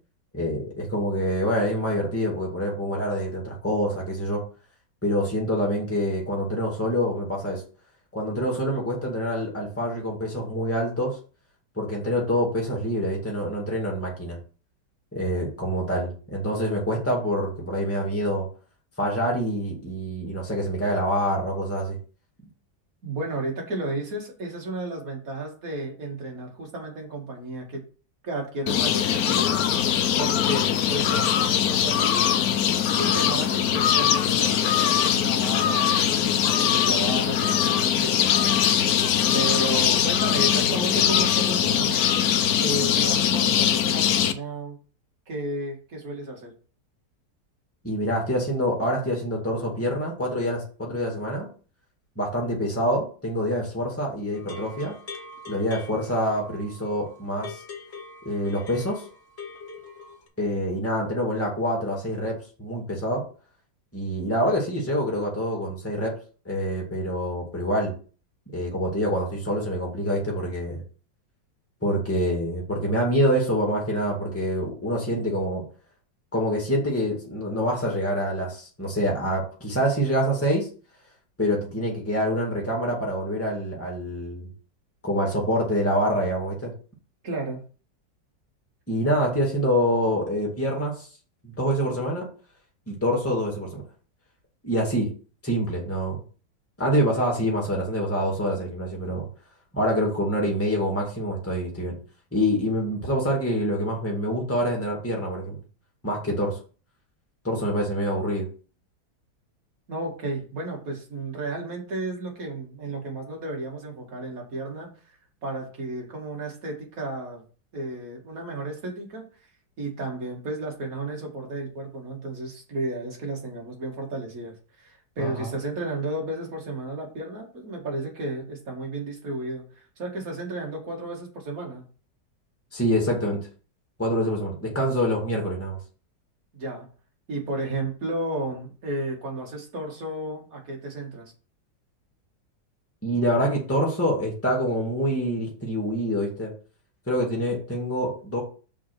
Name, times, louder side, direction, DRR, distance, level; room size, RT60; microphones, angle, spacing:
voice 1, 0.3-4.4 5.0-7.6 8.1-11.2 11.8-14.4 15.1-18.5 19.0-22.0 47.8-51.5 52.2-54.9 55.5-57.6 58.2-59.0 60.4-63.2 63.9-66.1 66.5-67.9 68.5-70.8 71.8-75.6 76.3-80.7 81.4-84.5 85.0-86.7 88.9-91.1 91.4-92.3 92.9-93.8 94.6-95.1 95.4-96.2 96.8-99.3 99.7-102.0 102.3-105.6 106.0-106.6 107.4-108.5 125.2-125.5 132.7-133.4 134.0-135.8 143.0-146.5 147.1-148.4, equal, 10° left, -1 dB, 2.1 m, -26 dB
voice 2, 23.0-27.9 28.2-29.6 30.1-36.3 36.6-38.8 39.3-42.1 42.6-44.8 45.3-46.5 87.2-87.6 109.9-114.9 115.4-117.4 117.7-119.2 119.8-124.5 124.8-131.8 136.5-136.9 137.3-141.3, right 2 dB, 50° right, 1 dB, 2.3 m, -33 dB
sound 1, 28.7-44.3, left 9 dB, 65° left, 1.0 m, -22 dB
sound 2, 54.3-60.3, left 3 dB, 40° left, 1.5 m, -42 dB
6.1 x 4.1 x 6.1 m, 0.38 s
omnidirectional pair, 1.9 m